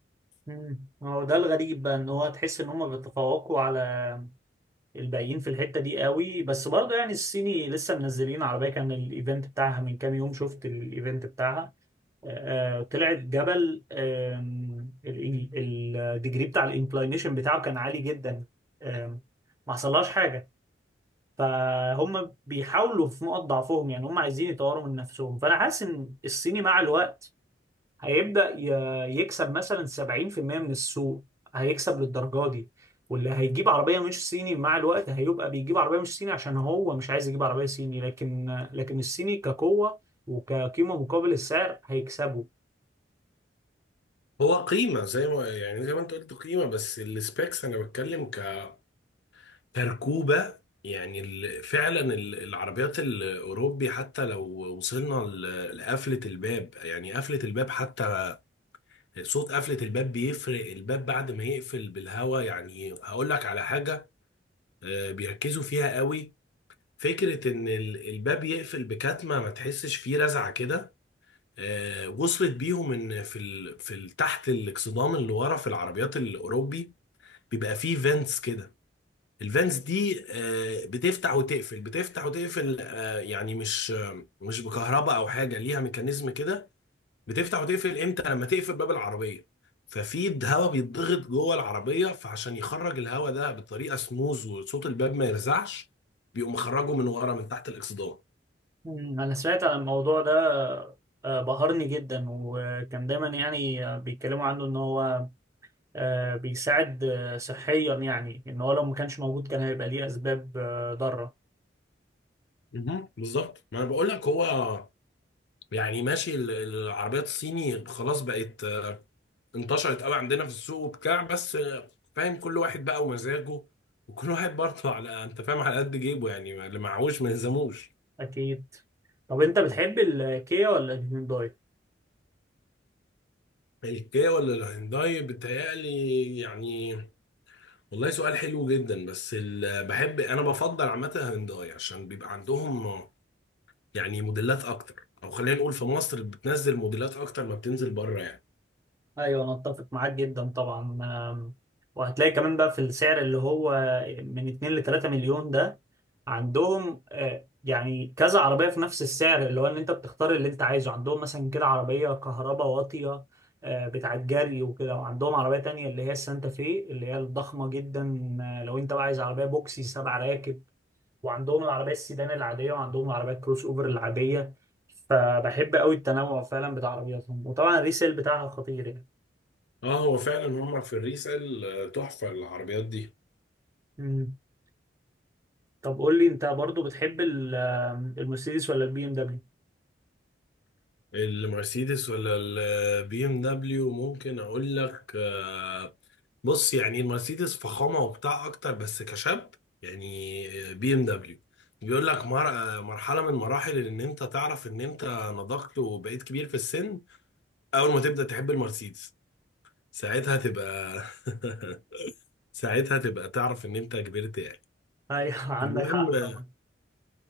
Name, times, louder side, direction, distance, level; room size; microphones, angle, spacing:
voice 1, 0.5-4.3 4.9-11.7 12.2-18.4 18.8-19.2 19.7-20.4 21.4-27.1 28.0-31.2 31.5-32.7 33.1-40.0 40.3-42.5 98.8-100.9 101.2-105.3 105.9-111.3 128.2-128.6 129.3-131.5 149.2-151.5 152.0-155.8 156.3-163.2 163.6-170.6 171.2-174.5 175.1-179.0 184.0-184.4 185.8-189.4 215.1-216.3, equal, 15° right, 0.4 m, -27 dB
voice 2, 44.4-48.8 49.4-50.6 50.8-58.4 59.2-64.0 64.8-66.3 67.0-70.9 71.6-76.9 77.2-78.7 79.4-86.7 87.3-89.4 89.9-95.8 96.3-98.2 112.7-114.9 115.7-119.0 119.5-121.9 122.2-123.6 124.1-127.9 133.8-137.1 137.9-143.1 143.9-144.9 145.2-148.4 179.8-183.1 191.1-195.9 196.4-199.5 199.8-201.4 201.8-207.0 207.7-209.1 209.9-212.1 212.6-214.6 215.6-216.4, left 3 dB, 65° left, 0.5 m, -29 dB
3.2 x 2.5 x 2.3 m
head